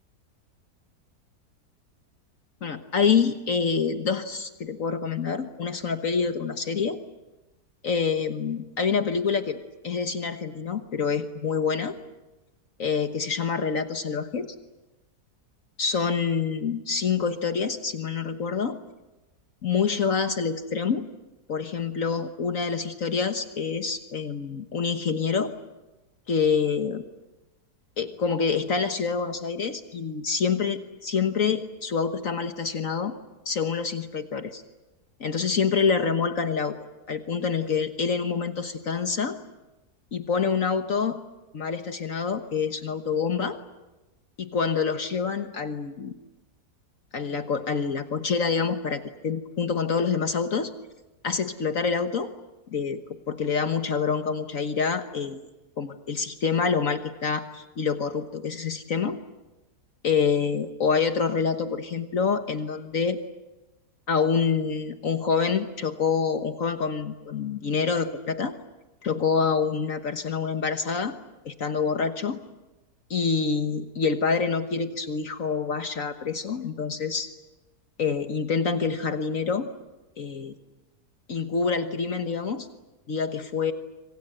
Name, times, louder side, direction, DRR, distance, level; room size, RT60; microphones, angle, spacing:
voice 1, 2.6-7.0 7.8-12.0 12.8-14.5 15.8-18.8 19.6-21.1 21.5-25.5 26.3-27.0 28.0-33.2 33.4-34.6 35.2-36.8 37.1-39.4 40.1-41.2 41.5-43.6 44.4-46.1 47.1-50.7 51.2-52.3 52.7-55.4 55.8-59.2 60.0-63.2 64.1-68.5 69.0-71.1 71.4-72.4 73.1-77.3 78.0-79.7 80.2-80.5 81.3-82.7 83.1-83.7, left 5 dB, 55° left, 8 dB, 1.6 m, -26 dB
26.5 x 26.0 x 7.8 m, 1.1 s
omnidirectional pair, 1.7 m